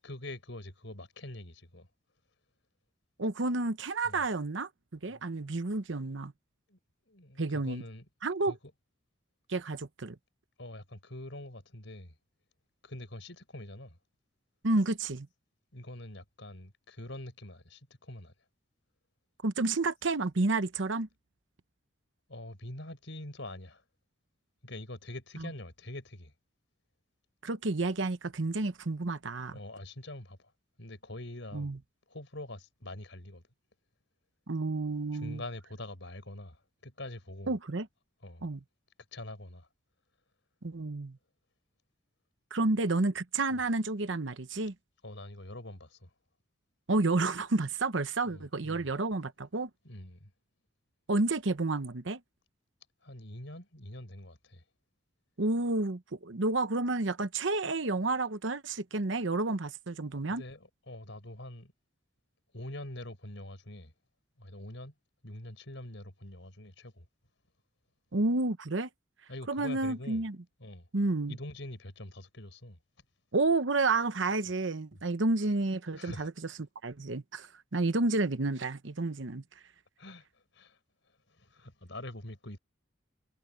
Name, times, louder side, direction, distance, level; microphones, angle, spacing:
voice 1, 0.0-1.9 4.0-4.2 5.1-5.2 6.7-6.8 7.1-8.0 8.5-8.6 10.6-12.2 12.8-14.0 15.7-18.3 22.3-23.8 24.6-26.3 29.5-30.5 30.8-31.7 32.1-33.4 35.1-37.6 38.2-38.5 39.1-39.7 45.0-46.1 48.3-48.9 49.8-50.3 53.0-54.6 60.3-61.7 62.5-63.9 64.4-64.9 65.2-67.1 69.3-70.3 70.6-70.9 71.3-72.8 76.0-76.3 80.0-80.8 81.1-82.6, left 1 dB, 65° left, 5.6 m, -45 dB
voice 2, 3.2-6.3 7.4-7.8 8.2-8.5 9.5-10.2 14.6-15.3 19.4-21.1 27.4-29.6 31.5-31.8 34.5-35.4 37.5-37.9 38.4-38.6 40.6-41.2 42.5-44.7 46.9-49.7 51.1-52.2 55.4-60.4 68.1-68.9 69.5-70.4 70.9-71.4 73.3-76.3 76.6-79.4, right 2 dB, 70° right, 1.0 m, -30 dB
head